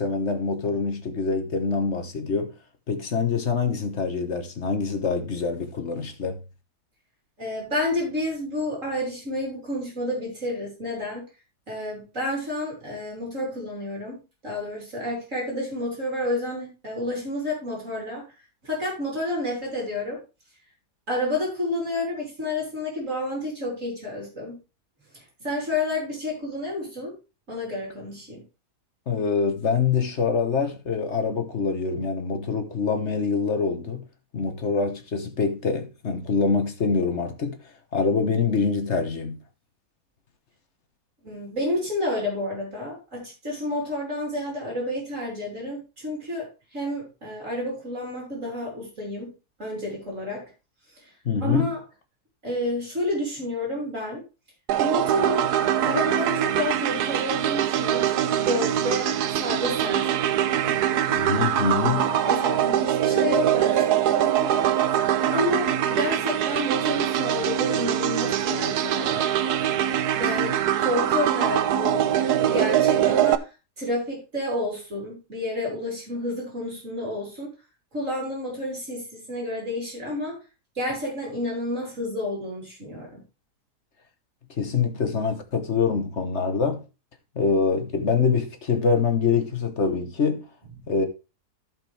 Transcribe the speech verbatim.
sevenler motorun işte güzelliklerinden bahsediyor. Peki sence sen hangisini tercih edersin? Hangisi daha güzel ve kullanışlı? Ee, bence biz bu ayrışmayı bu konuşmada bitiririz. Neden? Ee, ben şu an e, motor kullanıyorum. Daha doğrusu erkek arkadaşım motoru var. O yüzden e, ulaşımımız hep motorla. Fakat motordan nefret ediyorum. Arabada kullanıyorum. İkisinin arasındaki bağlantıyı çok iyi çözdüm. Sen şu aralar bir şey kullanıyor musun? Ona göre konuşayım. Ee, Ben de şu aralar e, araba kullanıyorum. Yani motoru kullanmayalı yıllar oldu. Motoru açıkçası pek de yani kullanmak istemiyorum artık. Araba benim birinci tercihim. Hmm, Benim için de öyle bu arada. Açıkçası motordan ziyade arabayı tercih ederim. Çünkü hem e, araba kullanmakta daha ustayım öncelik olarak. Hı hı. Ama e, şöyle düşünüyorum ben. Motor arabadan çok daha tehlikeli olduğunu düşünüyorum. Çünkü yolda serbest. Hı hı. Mesela hiçbir şey yok arabada. Ama gerçekten motorun sağladığı inanılmaz bir ayrıcalık var. Yani korkuyorum herhalde bu bir gerçek ama trafikte olsun, bir yere ulaşım hızı konusunda olsun kullandığım motorun cc'sine göre değişir ama gerçekten inanılmaz hızlı olduğunu düşünüyorum. Kesinlikle sana katılıyorum bu konularda. Ee, Ben de bir fikir vermem gerekirse tabii ki.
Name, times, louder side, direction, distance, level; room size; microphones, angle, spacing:
voice 1, 0.0-2.5 2.9-6.4 29.1-34.1 34.3-37.6 37.9-39.4 51.2-51.7 61.1-62.1 84.6-86.8 87.3-90.4 90.9-91.1, left 5 dB, 45° left, 1.5 m, -25 dB
voice 2, 7.4-11.2 11.7-18.3 18.6-20.2 21.1-24.6 25.1-27.2 27.5-28.4 41.2-49.3 49.6-50.5 50.9-51.1 51.4-51.8 52.4-54.2 54.8-55.5 55.8-60.9 61.6-69.3 70.2-73.5 73.8-77.5 77.9-80.4 80.7-83.2, left 1 dB, 50° right, 4.5 m, -30 dB
sound 1, 54.7-73.3, right 11 dB, 80° right, 1.2 m, -23 dB
15.0 x 5.3 x 3.4 m
omnidirectional pair, 1.7 m